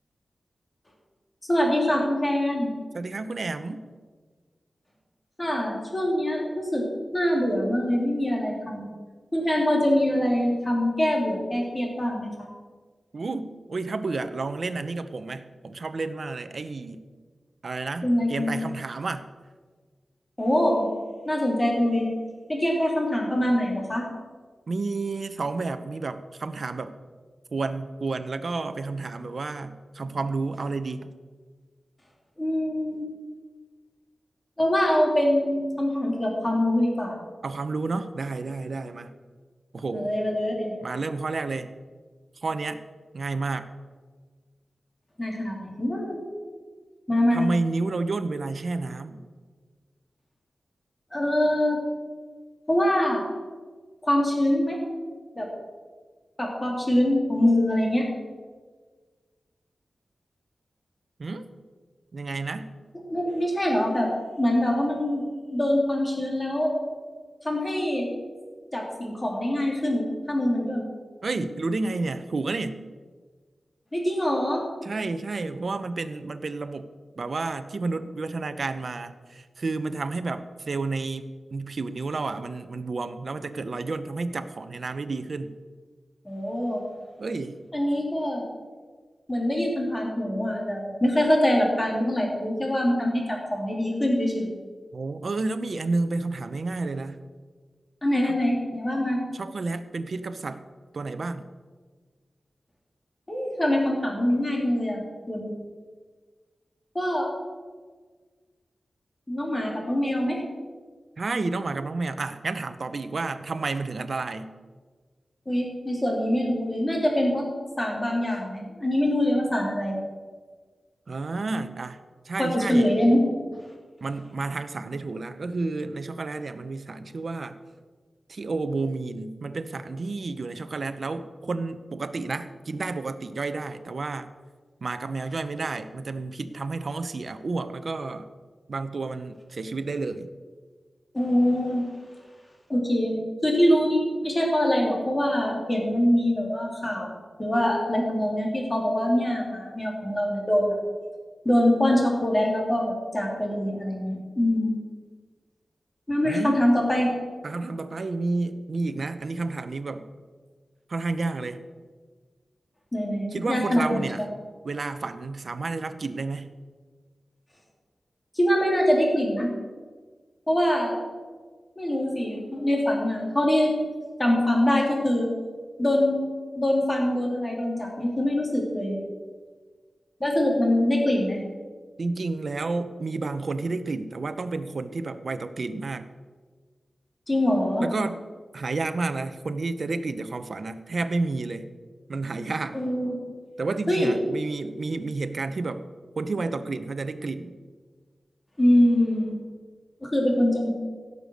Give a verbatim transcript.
สวัสดีค่ะคุณแทนสวัสดีครับคุณแอมค่ะช่วงเนี้ยรู้สึกน่าเบื่อมากเลยไม่มีอะไรทำคุณแทนพอจะมีอะไรทำแก้เบื่อแก้เครียดบ้างไหมคะอู้อุ้ยถ้าเบื่อลองเล่นอันนี้กับผมไหมผมชอบเล่นมากเลยไอ้อะไรนะเป็นอะไรเกมทายคำถามอ่ะโอ้น่าสนใจจังเลยเป็นเกมทายคำถามประมาณไหนเหรอคะมีสองแบบมีแบบคำถามแบบกวนกวนแล้วก็เป็นคำถามแบบว่าคำความรู้เอาอะไรดีอืมเราว่าเอาเป็นคำถามเกี่ยวกับความรู้ดีกว่าเอาความรู้เนาะได้ได้ได้มาโอ้โหมาเลยมาเลยมาเริ่มข้อแรกเลยข้อเนี้ยง่ายมากนายขนาดไหนกันบ้างมามาทำไมนิ้วเราย่นเวลาแช่น้ำเออเพราะว่าความชื้นไหมแบบปรับความชื้นของมืออะไรเงี้ย หืมยังไงนะไม่ไม่ใช่เหรอแบบเหมือนแบบว่ามันโดนความชื้นแล้วทำให้จับสิ่งของได้ง่ายขึ้นถ้ามือมันย่นเฮ้ยรู้ได้ไงเนี่ยถูกอะเนี่ย ไม่จริงเหรอใช่ใช่เพราะว่ามันเป็นมันเป็นระบบแบบว่าที่มนุษย์วิวัฒนาการมาคือมันทำให้แบบเซลล์ในผิวนิ้วเราอ่ะมันมันบวมแล้วมันจะเกิดรอยย่นทำให้จับของในน้ำได้ดีขึ้นโอ้เฮ้ยอันนี้ก็เหมือนได้ยินผ่านๆหูอ่ะแต่ไม่ค่อยเข้าใจหลักการเท่าไหร่รู้แค่ว่ามันทำให้จับของได้ดีขึ้นเฉยโอ้เออแล้วมีอีกอันนึงเป็นคำถามง่ายๆเลยนะๆอันไหนช็อกอันไหนไหนว่ามาช็อกโกแลตเป็นพิษกับสัตว์ตัวไหนบ้างทำไมคำถามมันง่ายจังเลยอ่ะคุณก็น้องหมากับน้องแมวไหมใช่น้องหมากับน้องแมวอ่ะงั้นถามต่อไปอีกว่าทำไมมันถึงอันตรายอุ้ยในส่วนนี้ไม่รู้เลยน่าจะเป็นเพราะสารบางอย่างไหมอันนี้ไม่รู้เลยว่าสารอะไรอ่าอ่ะใช่พอจะใช่ เฉลยได้ไหม มันมาทางสารได้ถูกแล้วก็คือในช็อกโกแลตเนี่ยมันมีสารชื่อว่าทีโอโบมีนมันเป็นสารที่อยู่ในช็อกโกแลตแล้วคนปกตินะกินได้ปกติย่อยได้แต่ว่าหมากับแมวย่อยไม่ได้มันจะเป็นพิษทำให้ท้องเสียอ้วกแล้วก็บางตัวมันเสียชีวิตได้เลยอ๋อโอเคคือที่รู้นี่ไม่ใช่เพราะอะไรหรอกเพราะว่าเห็นมันมีแบบว่าข่าวหรือว่าอะไรทำนองเนี้ยที่เขาบอกว่าเนี่ยหมาแมวของเราเนี่ยโดนแบบโดนป้อนช็อกโกแลตแล้วก็แบบจากไปเลยอะไรเงี้ยอืมมาไม่คำถามต่อไปอ่ะคำถามต่อไปมีมีอีกนะอันนี้คำถามนี้แบบค่อนข้างยากเลยไหนไหนคิดว่ายากคนเราเนี่ยขนาดไหนครับเวลาฝันสามารถได้รับกลิ่นได้ไหมคิดว่าไม่น่าจะได้กลิ่นนะเพราะว่าไม่รู้สิในฝันอ่ะเท่าที่จำความได้ก็คือโดนโดนฟันโดนอะไรโดนจับนี่คือไม่รู้สึกเลยแล้วสรุปมันได้กลิ่นไหม จริงๆแล้วมีบางคนที่ได้กลิ่นแต่ว่าต้องเป็นคนที่แบบไวต่อกลิ่นมาก จริงเหรอแล้วก็หายากมากนะคนที่จะได้กลิ่นจากความฝันนะแทบไม่มีเลยมันหายากเออแต่ว่าจเฮ้ยริงๆอ่ะมีมีมีมีเหตุการณ์ที่แบบคนที่ไวต่อกลิ่นเขาจะได้กลิ่นอืมก็คือเป็นคนจน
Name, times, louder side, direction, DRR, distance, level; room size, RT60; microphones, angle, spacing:
voice 1, 1.5-2.7 5.4-6.9 7.1-8.9 9.3-12.5 18.0-18.6 20.4-20.9 21.2-22.1 22.5-24.1 32.4-33.1 34.6-37.1 39.9-40.7 45.2-46.2 47.1-47.4 51.1-51.8 52.7-53.2 54.0-54.8 55.3-55.5 56.4-58.1 63.1-64.1 64.4-66.7 67.4-68.1 68.7-70.9 73.9-74.6 86.2-86.8 87.7-88.4 89.3-94.6 98.0-99.2 103.3-105.5 106.9-107.2 109.3-110.4 115.4-117.5 117.8-120.0 122.4-123.3 141.1-141.9 142.7-143.2 143.4-147.1 147.4-150.8 151.4-154.7 156.1-157.1 162.9-164.3 168.3-169.5 170.5-171.0 171.7-173.7 174.2-175.3 175.8-176.2 176.5-179.0 180.2-181.4 187.3-187.9 192.7-193.2 193.9-194.1 198.6-199.3 200.0-200.7, left 1 dB, 20° left, -1 dB, 3.4 m, -24 dB
voice 2, 2.9-3.8 13.1-17.0 17.6-19.3 24.7-26.9 27.5-31.1 37.4-39.1 39.7-40.1 40.8-41.7 42.4-42.8 43.1-43.7 47.3-49.2 61.2-61.5 62.1-62.7 71.2-72.8 74.8-76.9 77.2-85.6 87.2-87.6 94.9-97.2 98.2-98.3 99.3-100.6 100.9-101.5 111.2-114.5 121.1-122.0 122.2-122.9 124.0-127.6 128.3-134.3 134.8-138.3 138.7-140.3 156.2-156.6 157.4-160.1 160.9-161.6 163.3-164.2 164.6-166.5 182.0-186.1 187.8-188.2 188.5-191.7 192.1-192.8 193.6-195.8 196.2-197.6, right 3 dB, 60° right, 10 dB, 0.8 m, -30 dB
16.5 x 6.8 x 6.4 m, 1.5 s
wide cardioid pair, 95°, 0 cm